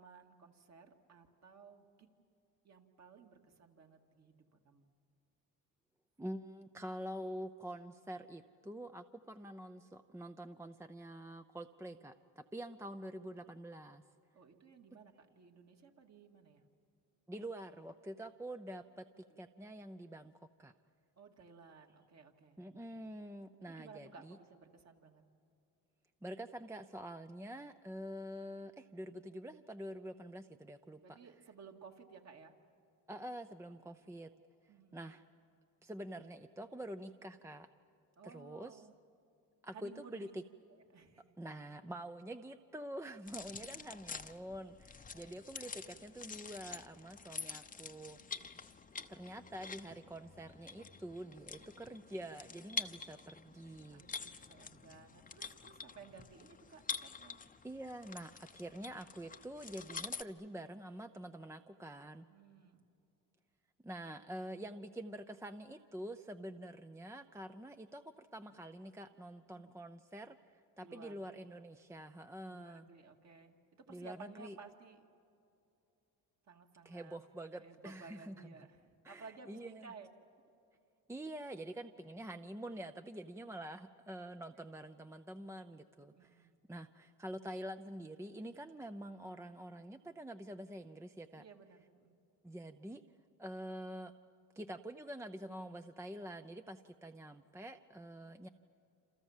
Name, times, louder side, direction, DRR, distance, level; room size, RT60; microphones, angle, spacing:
voice 1, 0.0-2.1 2.6-4.9 14.3-16.6 21.2-22.7 23.6-25.3 31.0-32.6 33.8-34.1 34.7-35.0 38.2-38.9 39.7-40.3 40.7-41.4 43.4-43.5 45.1-45.3 48.1-48.6 53.9-57.4 62.3-62.9 69.5-69.7 70.8-71.2 72.3-75.1 76.4-77.2 77.6-80.1 86.0-86.6 91.4-92.2, right 5 dB, 45° right, 4 dB, 2.3 m, -57 dB
voice 2, 6.2-14.0 17.3-20.7 22.6-24.4 26.2-31.2 33.1-34.3 34.6-35.2 35.8-37.7 38.2-38.8 39.6-40.4 41.4-48.2 49.1-54.0 57.6-62.3 63.8-72.9 73.9-74.6 76.8-78.5 79.0-79.9 81.1-91.4 92.4-93.0 93.4-94.1 94.6-98.5, right 1 dB, 10° right, 8 dB, 0.6 m, -47 dB
sound 1, 43.3-60.2, left 4 dB, 20° left, 0.9 m, -47 dB
28.0 x 27.5 x 7.4 m, 2.7 s
cardioid pair, 100°, 37 cm